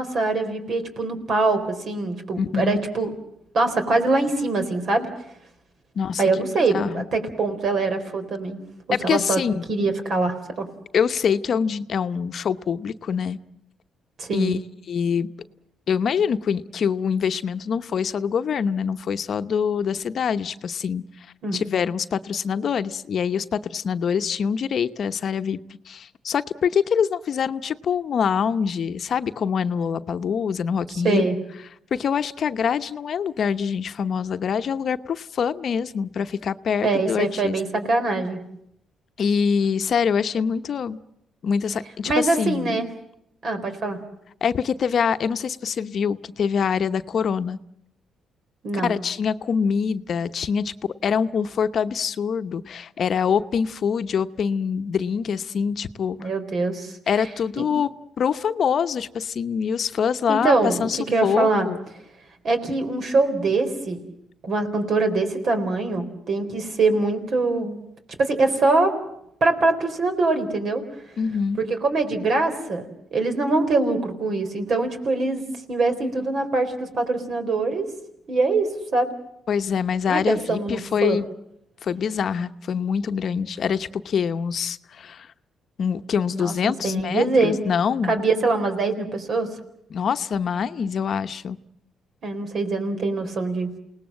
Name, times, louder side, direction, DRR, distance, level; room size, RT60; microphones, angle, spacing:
voice 1, 0.0-3.1 3.5-5.1 6.2-8.6 9.0-9.4 9.7-10.7 14.2-14.5 21.4-21.6 30.9-31.4 36.8-38.4 42.1-42.9 43.4-44.0 48.6-48.9 56.2-57.0 57.6-57.7 60.3-61.7 62.4-64.0 64.4-67.8 68.2-68.9 69.4-70.8 71.7-77.9 78.3-79.1 80.1-81.2 86.3-87.6 88.0-89.5 92.2-93.7, right 3 dB, 55° right, 7 dB, 4.1 m, -23 dB
voice 2, 2.4-2.8 6.0-6.2 6.7-7.0 9.1-9.6 10.9-13.4 14.3-14.6 14.9-15.3 15.9-21.0 21.5-25.6 25.9-31.3 31.9-37.6 39.2-41.0 41.4-42.8 44.4-47.6 48.8-50.7 51.0-56.3 57.1-57.9 58.2-61.8 71.2-71.6 79.5-81.3 81.8-85.3 85.8-88.2 89.9-91.6, left 7 dB, 55° left, 10 dB, 0.9 m, -24 dB
28.5 x 19.0 x 7.6 m, 0.78 s
cardioid pair, 90°, 0 cm